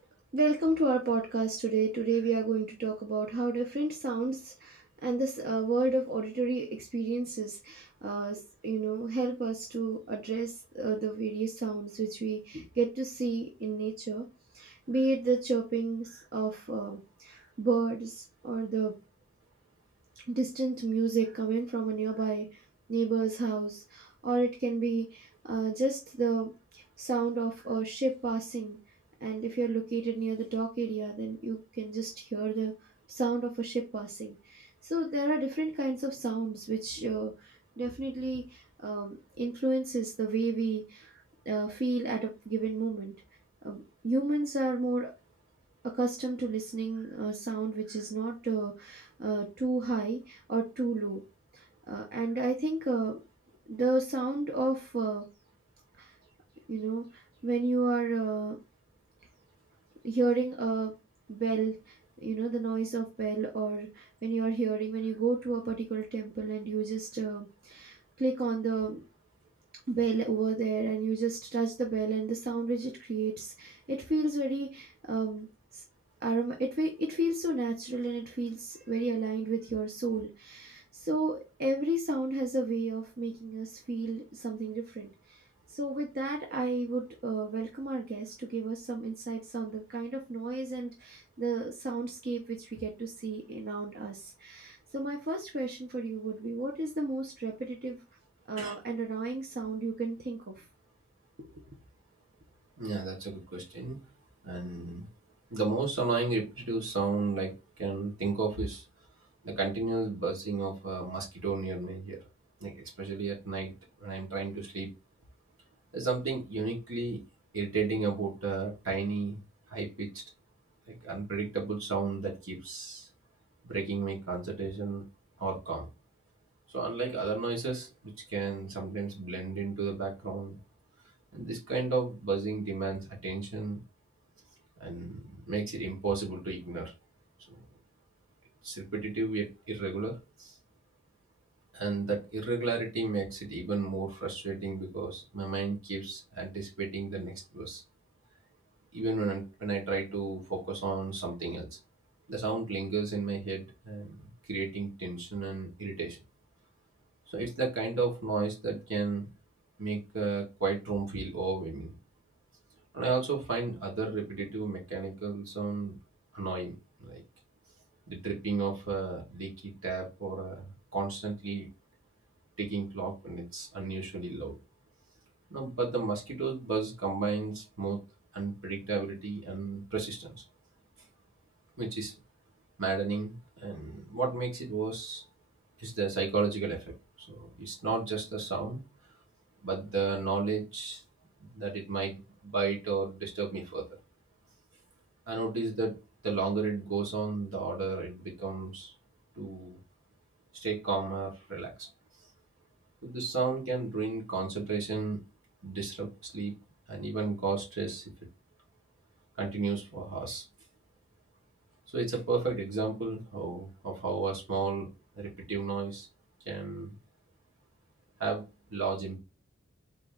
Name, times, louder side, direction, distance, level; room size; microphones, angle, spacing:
voice 1, 0.3-14.3 14.5-18.9 20.3-22.6 22.9-26.5 27.0-28.8 29.2-32.7 33.1-41.2 41.5-43.1 43.6-45.1 45.9-51.2 51.5-53.2 53.7-55.2 56.0-56.1 56.7-58.6 60.0-60.9 61.3-62.0 62.2-69.0 69.9-75.5 75.7-75.8 76.2-85.4 85.7-98.0 98.5-100.6 101.4-101.5, right 3 dB, 45° right, 0.6 m, -32 dB
voice 2, 102.8-104.0 104.4-105.1 105.5-107.5 107.8-108.8 109.4-112.2 112.6-113.7 114.0-114.9 115.9-117.2 117.5-119.4 119.7-120.1 120.9-123.1 123.6-125.1 125.4-125.9 126.7-130.6 131.3-133.8 134.8-136.9 137.5-137.6 138.6-140.5 141.7-147.8 148.9-151.7 152.3-156.2 157.3-159.3 159.8-161.9 162.9-165.9 166.3-167.2 168.1-171.7 172.6-174.6 175.5-178.0 178.3-180.4 181.8-182.1 182.8-185.2 185.8-188.8 189.6-191.0 191.4-193.9 195.3-196.0 196.2-198.9 199.4-199.8 200.5-201.9 203.0-205.2 205.6-206.6 206.9-208.0 209.4-210.4 211.9-214.9 215.1-216.1 216.5-216.9 218.2-219.2, right 4 dB, 80° right, 1.8 m, -33 dB
4.1 x 2.9 x 3.6 m
head